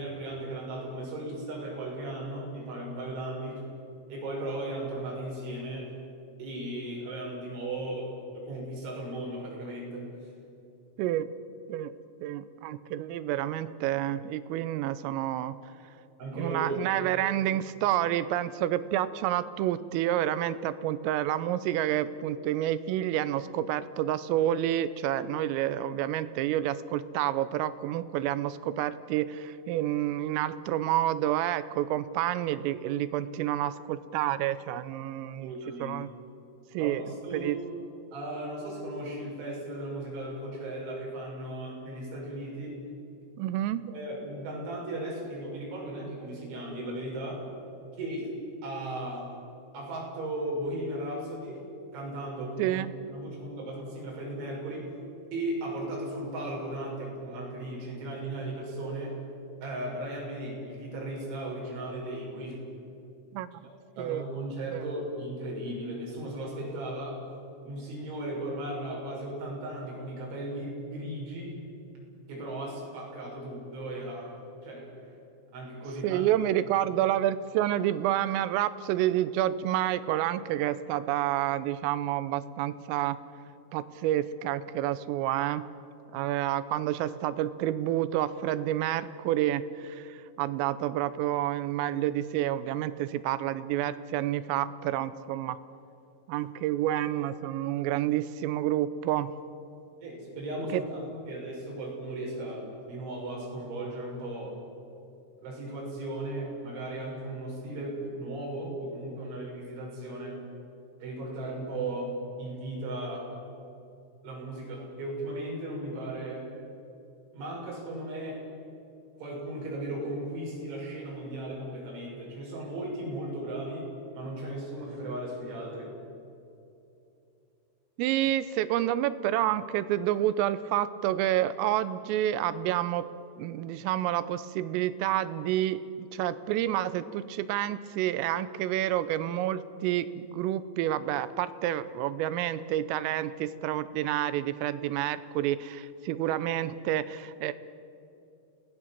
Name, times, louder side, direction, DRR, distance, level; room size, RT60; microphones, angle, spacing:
voice 1, 0.0-3.6 4.1-5.9 6.4-8.1 8.3-10.1 16.2-16.8 35.4-36.0 36.8-37.7 38.1-42.8 43.9-47.4 48.0-48.3 48.6-49.3 49.7-51.6 51.9-52.8 53.1-54.9 55.3-59.2 59.6-62.6 63.6-67.2 67.6-71.6 72.3-74.9 75.5-76.3 100.0-101.0 101.2-104.6 105.4-110.4 111.0-113.3 114.2-116.5 117.3-118.4 119.2-123.9 124.1-125.9, right 1 dB, 65° right, -3 dB, 8.6 m, -36 dB
voice 2, 12.2-15.6 16.3-35.5 35.8-36.1 36.7-37.0 37.3-37.6 43.4-43.8 52.6-52.9 63.3-63.5 64.0-64.2 64.7-64.8 76.0-83.2 83.7-85.6 86.1-95.6 96.3-99.3 100.7-100.9 128.0-133.1 133.4-135.9 136.1-147.5, right 12 dB, 85° right, 15 dB, 3.3 m, -29 dB
28.0 x 18.5 x 7.4 m, 2.7 s
omnidirectional pair, 5.9 m